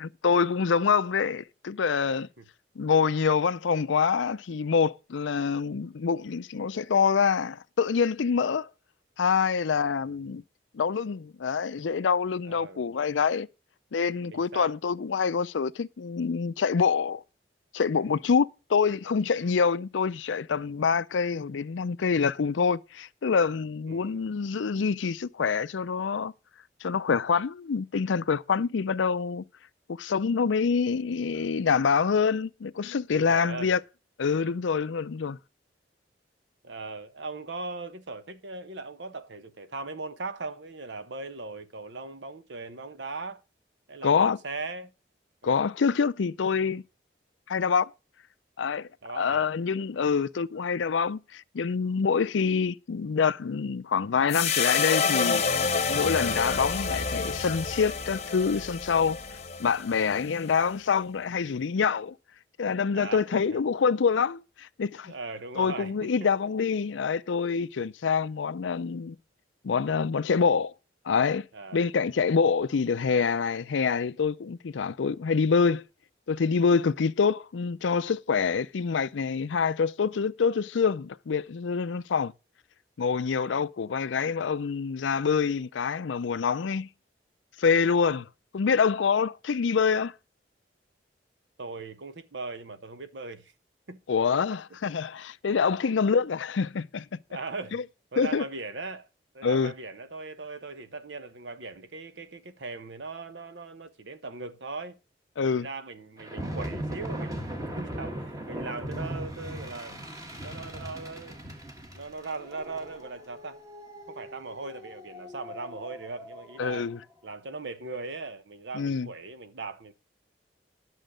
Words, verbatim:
Tôi cũng giống ông đấy, tức là ngồi nhiều văn phòng quá thì một là bụng nó sẽ to ra, tự nhiên tích mỡ. Hai là đau lưng, đấy, dễ đau lưng, đau Ờ, cổ vai gáy. Nên chính cuối xác. tuần tôi cũng hay có sở thích chạy bộ, chạy bộ một chút. Tôi thì không chạy nhiều, nhưng tôi chỉ chạy tầm ba cây hoặc đến năm cây là cùng thôi. Tức là Ừm, muốn giữ duy trì sức khỏe cho nó cho nó khỏe khoắn, tinh thần khỏe khoắn thì bắt đầu cuộc sống nó mới đảm bảo hơn, mới có sức để khỏe làm hơn. việc. Ừ, đúng rồi, đúng rồi, đúng rồi. Ờ, ông có cái sở thích ờ, ý là ông có tập thể dục thể thao mấy môn khác không? Ví như là bơi lội, cầu lông, bóng chuyền, bóng đá hay là đạp có xe, có trước trước thì tôi hay đá bóng. Đấy, đá bóng hả? ờ, nhưng ừ tôi cũng hay đá bóng, nhưng mỗi khi đợt khoảng vài năm trở lại đây thì mỗi lần đá bóng lại phải sân siếc các thứ, xong sau bạn bè anh em đá bóng xong lại hay rủ đi nhậu, thế là đâm ra tôi À, thấy nó cũng không thua lắm, nên tôi, ờ đúng tôi rồi. cũng ít đá bóng đi. Đấy, tôi chuyển sang món um, món uh, món chạy bộ. Đấy, À, bên cạnh chạy bộ thì được hè này, hè thì tôi cũng thỉnh thoảng tôi cũng hay đi bơi. Tôi thấy đi bơi cực kỳ tốt, ừ, cho sức khỏe tim mạch này, hai cho tốt cho rất tốt cho xương, đặc biệt cho dân văn phòng ngồi nhiều đau cổ vai gáy, mà ông ra bơi một cái mà mùa nóng ấy, phê luôn. Không biết ông có thích đi bơi không? tôi cũng thích bơi nhưng mà tôi không biết bơi. Ủa, thế là ông thích ngâm nước à? À, tôi ra ngoài biển á, tôi ra ngoài Ừ, biển á, tôi tôi tôi thì tất nhiên là ngoài biển thì cái cái cái cái thềm thì nó nó nó nó chỉ đến tầm ngực thôi. Mình ừ, ra mình mình mình quẩy xíu mình mình làm cho nó, nó gọi là nó nó nó nó, nó, nó ra ra ra nó gọi là sao ta, không phải ra mồ hôi tại vì ở biển làm sao mà ra mồ hôi được, nhưng mà ý là ừ, làm cho nó mệt người ấy, mình ra mình ừ. quẩy mình đạp mình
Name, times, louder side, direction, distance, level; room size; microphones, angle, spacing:
voice 1, 0.0-2.3 2.8-8.7 9.2-10.4 10.7-13.5 13.9-17.2 17.7-26.3 26.8-29.4 30.0-33.8 34.2-35.4 44.0-44.4 45.4-46.8 47.5-47.9 48.6-48.9 49.1-59.2 59.6-62.1 62.6-65.1 65.6-69.2 69.6-70.7 71.1-71.4 71.7-75.8 76.3-82.3 83.0-86.9 87.6-88.3 88.5-90.1 94.1-97.2 97.7-97.8 98.2-98.4 99.4-99.7 105.4-105.7 116.6-117.0 118.7-119.1, left 5 dB, 85° left, 0.5 m, -26 dB
voice 2, 12.5-12.9 14.3-14.7 19.4-19.6 23.9-24.2 33.1-33.7 34.4-34.6 36.6-43.4 43.9-44.9 45.4-45.6 49.0-49.5 62.9-63.6 65.0-66.3 71.5-71.8 76.7-76.9 83.4-83.7 87.6-87.9 91.6-93.5 93.9-94.0 94.5-94.6 95.4-96.2 97.3-97.8 98.1-99.1 99.3-105.0 105.4-110.0 110.4-111.4 111.9-113.6 114.1-116.9 117.2-119.9, right 3 dB, 75° right, 1.1 m, -39 dB
sound 1, 54.3-60.7, left 5 dB, 35° left, 0.9 m, -28 dB
sound 2, 106.2-116.8, equal, 20° right, 1.4 m, -39 dB
11.0 x 6.4 x 5.0 m
head